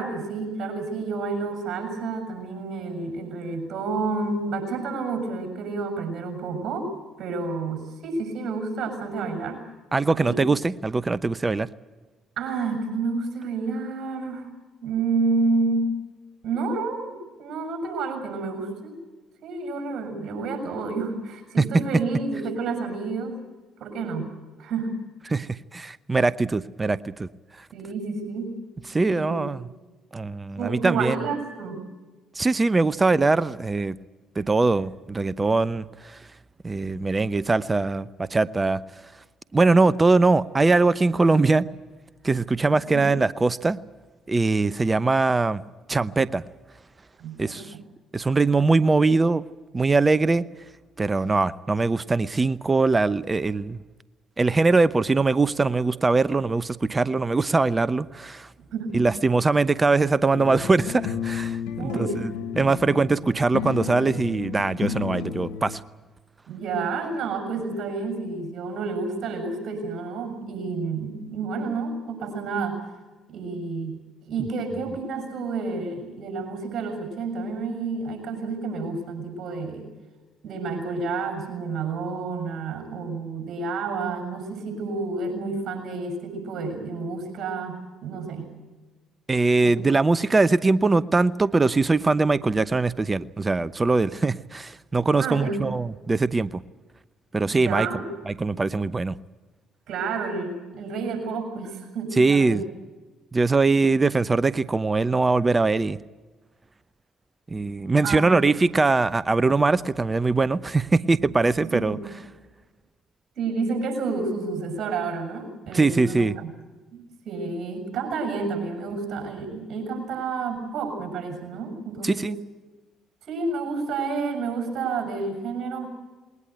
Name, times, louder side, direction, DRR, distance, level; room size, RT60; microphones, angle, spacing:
voice 1, 0.0-6.9 7.2-9.6 10.1-10.4 12.4-14.5 14.8-15.9 16.4-19.0 19.4-23.4 23.8-24.9 27.7-28.5 28.9-29.4 30.6-31.8 42.8-43.0 47.2-47.8 58.7-59.1 61.8-62.3 66.5-72.8 73.3-79.8 80.4-88.5 89.6-89.7 95.2-95.7 97.5-98.0 99.9-102.6 108.0-108.5 111.6-112.0 113.4-116.5 116.9-122.3 123.3-125.9, right 4 dB, 60° right, 6 dB, 6.8 m, -30 dB
voice 2, 9.9-11.7 21.6-21.7 25.3-27.3 28.9-29.7 30.1-31.2 32.3-34.0 34.4-36.2 36.6-38.8 39.5-41.7 42.2-43.8 44.3-45.6 45.9-46.4 47.4-47.7 48.1-49.5 49.7-50.4 51.0-53.8 54.4-58.5 58.9-61.9 62.6-65.8 89.3-96.5 97.3-97.9 98.3-99.1 102.2-102.6 103.3-106.0 107.5-112.0 115.7-116.3 122.0-122.4, right 3 dB, 25° right, 17 dB, 0.8 m, -22 dB
sound 1, 60.3-65.8, left 8 dB, 75° left, 1.2 m, -32 dB
20.5 x 19.5 x 9.1 m, 1.2 s
hypercardioid pair, 50°, 0 cm